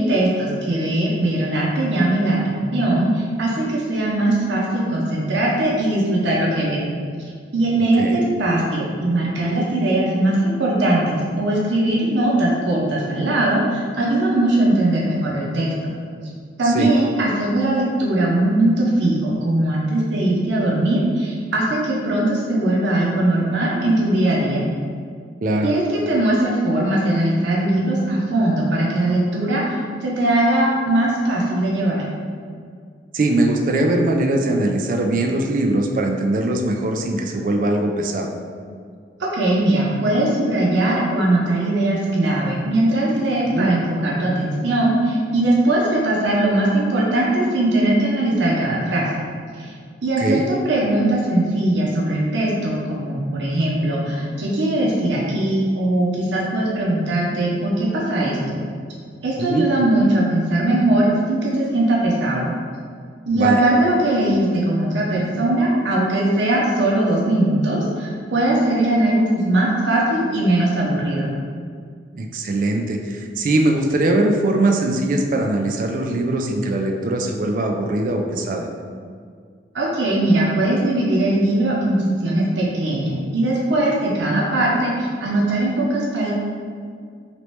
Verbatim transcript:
Textos que leen pero te llamen la atención hace que sea más fácil concentrarte y disfrutar lo que lees. Y el Ok, leer despacio y marcar las ideas más importantes o escribir notas cortas al lado ayuda mucho a entender mejor el texto. sí, También hacer de la lectura un momento fijo, como antes de irte a dormir, hace que pronto se vuelva algo normal en tu día a día. claro. ¿Quieres que te muestre formas de analizar libros a fondo para que la lectura se te haga más fácil de llevar? Sí, me gustaría ver maneras de analizar bien los libros para entenderlos mejor sin que se vuelva algo pesado. Ok, mira, puedes subrayar o anotar ideas clave mientras lees para enfocar tu atención y después repasar lo más importante sin tener que analizar cada frase. Y Ok, hacerte preguntas sencillas sobre el texto, como por ejemplo, ¿qué quiere decir aquí? O quizás puedes preguntarte, ¿por qué pasa esto? Esto ujú, ayuda mucho a pensar mejor sin que se sienta pesado. Y vale, hablar de lo que leíste con otra persona, aunque sea solo dos minutos, puede hacer el análisis más fácil y menos aburrido. excelente. Sí, me gustaría ver formas sencillas para analizar los libros sin que la lectura se vuelva aburrida o pesada. Ok, mira, puedes dividir el libro en secciones pequeñas y después de cada parte anotar en pocas palabras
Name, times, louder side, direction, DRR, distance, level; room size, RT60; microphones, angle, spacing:
voice 1, 0.0-6.8 7.5-15.9 16.6-24.7 25.6-32.0 39.3-49.1 49.6-49.7 50.0-58.6 59.2-62.5 63.3-71.3 79.7-86.3, right 1 dB, 90° right, -4 dB, 0.7 m, -20 dB
voice 2, 25.4-25.7 33.1-38.3 43.5-43.7 50.2-50.4 59.4-59.7 63.3-63.6 72.1-78.7 84.3-84.4, right 2 dB, 45° right, 3 dB, 0.3 m, -21 dB
3.0 x 2.9 x 3.1 m, 2.1 s
head